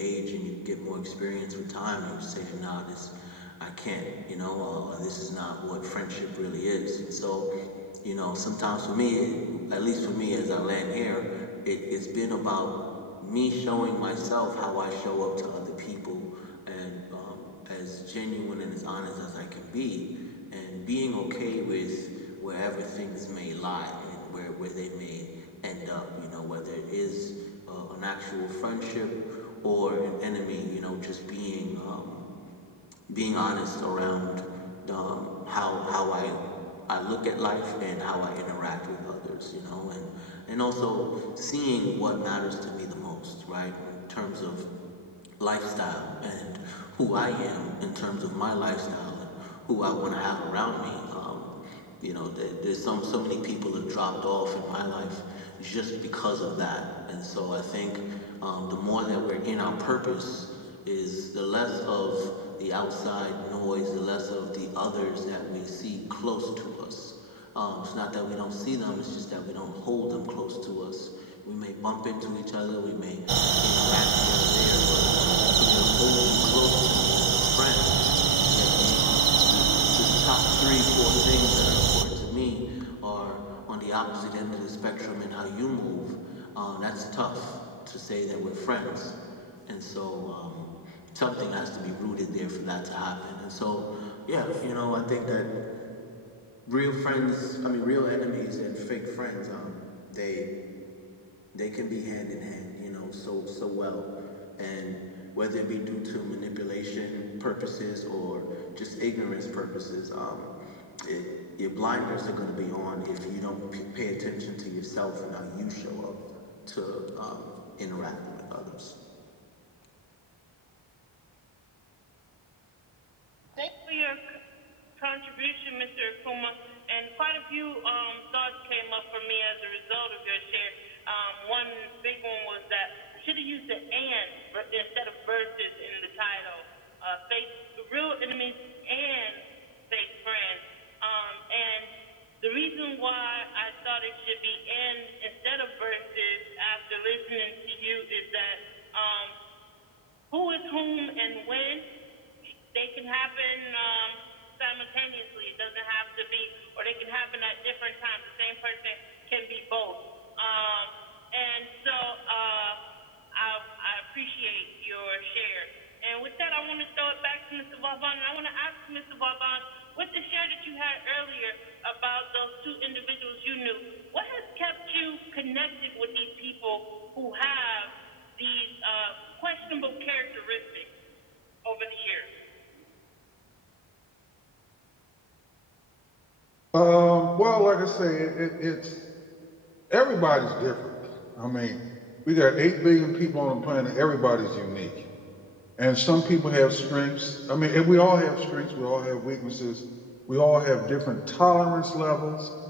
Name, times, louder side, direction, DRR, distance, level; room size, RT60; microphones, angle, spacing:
voice 1, 0.0-7.7 8.0-12.7 13.2-32.2 33.1-36.4 36.9-44.6 45.4-79.1 79.4-79.7 80.0-87.6 87.9-89.1 89.7-95.9 96.7-99.8 100.1-100.5 101.5-104.3 104.6-105.0 105.4-111.3 111.6-116.1 116.7-117.5 117.8-118.9, left 2 dB, 45° left, 1 dB, 4.1 m, -31 dB
sound 1, 73.3-82.0, right 6 dB, 90° right, 1.3 m, -23 dB
Wind instrument woodwind instrument, 77.5-81.2, right 4 dB, 85° left, 7.4 m, -35 dB
voice 2, 123.6-124.4 125.0-136.6 137.0-137.5 137.8-138.5 138.8-139.4 139.9-140.6 141.0-141.9 142.4-148.6 148.9-149.3 150.3-151.9 152.4-154.2 154.6-156.5 156.8-159.0 159.3-160.0 160.4-160.9 161.3-162.8 163.3-165.7 166.0-169.6 170.0-171.5 171.8-173.8 174.1-176.8 177.2-177.9 178.4-179.1 179.4-180.8 181.6-182.5 182.7-182.8, right 5 dB, 55° right, 11 dB, 1.1 m, -32 dB
voice 3, 186.7-189.0 189.9-190.8 191.4-191.8 192.3-194.9 195.8-199.8 200.3-202.5, equal, 5° left, 4 dB, 1.6 m, -23 dB
27.5 x 19.5 x 9.6 m, 2.8 s
wide cardioid pair, 90°, 49 cm